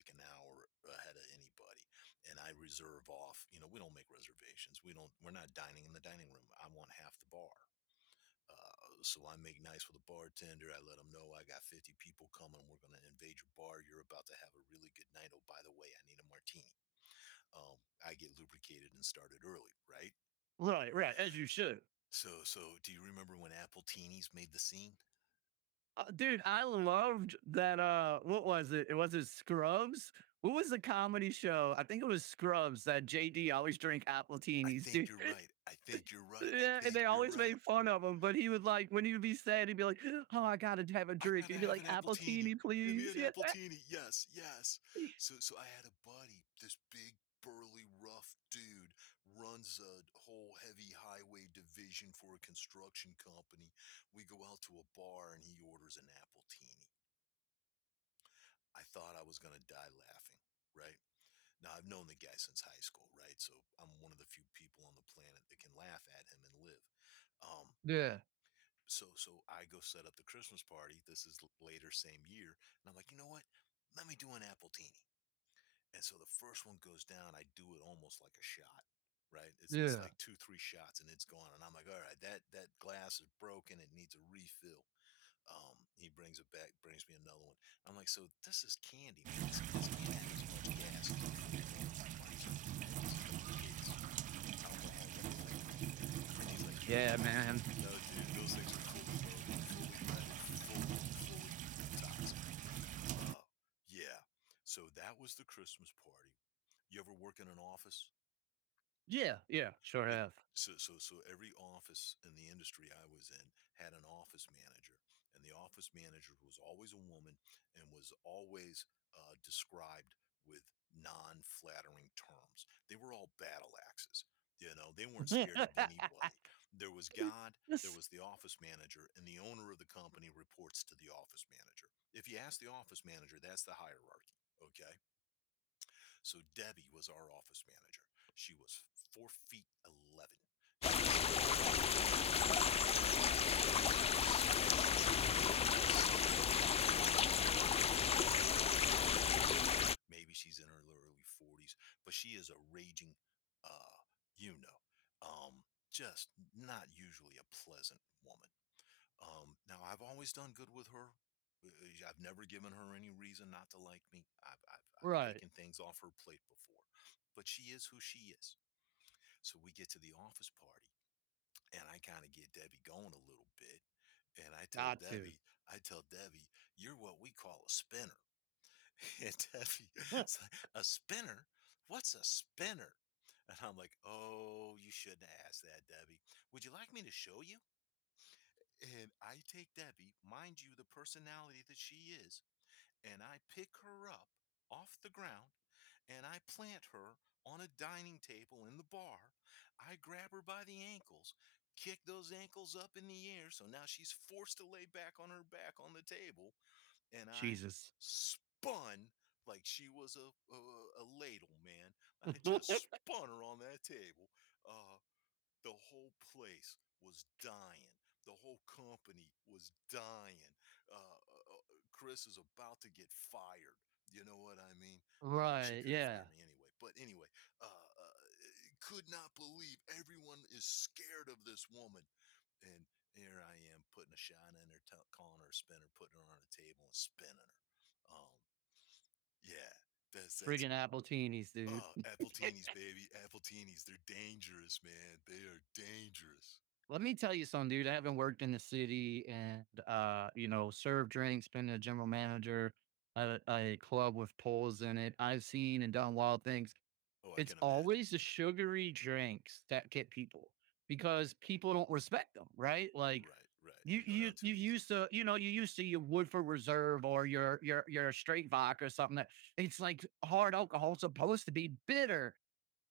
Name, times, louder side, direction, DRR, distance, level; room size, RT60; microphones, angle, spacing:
voice 1, 0.0-7.7 8.0-20.1 21.1-21.5 22.1-25.0 34.6-37.5 41.2-42.5 42.8-47.2 47.4-56.9 58.2-60.4 60.7-67.7 68.6-73.6 73.9-75.0 75.6-78.8 79.3-94.0 94.6-101.6 102.0-103.5 103.9-106.3 106.9-108.1 110.1-110.2 110.5-118.9 119.1-120.1 120.5-120.6 120.9-124.3 124.6-127.5 127.8-131.9 132.1-134.2 134.6-135.0 135.8-140.3 140.6-143.4 143.8-153.1 153.6-154.0 154.4-155.6 155.9-158.5 158.8-161.1 161.6-166.4 166.7-168.5 169.0-170.8 171.7-178.2 178.6-182.9 183.2-187.6 188.2-188.5 188.8-192.4 192.7-194.2 194.7-197.2 197.4-207.6 208.0-209.1 209.5-215.0 215.6-216.8 217.0-217.9 218.3-223.7 224.1-232.9 233.1-237.5 237.8-238.4 238.8-239.0 239.4-239.8 240.1-240.6 241.6-246.6 257.2-257.9 263.2-264.7, left 20 dB, 90° left, 4.4 m, -54 dB
voice 2, 20.6-21.8 26.0-35.3 36.4-43.5 45.0-45.1 67.8-68.2 79.7-80.1 96.9-97.6 109.1-110.3 125.3-126.3 127.2-127.3 127.7-127.9 165.0-165.4 174.7-175.3 180.1-180.2 207.3-207.8 212.2-212.8 225.2-226.2 240.5-241.8 242.4-242.5 246.9-252.7 253.2-256.7 257.4-260.4 260.9-263.3 263.8-272.4, right 16 dB, 75° right, 1.3 m, -38 dB
sound 1, 89.2-103.3, right 12 dB, 50° right, 0.4 m, -44 dB
sound 2, 140.8-150.0, left 8 dB, 35° left, 0.8 m, -34 dB
open air
cardioid pair, 110°, 17 cm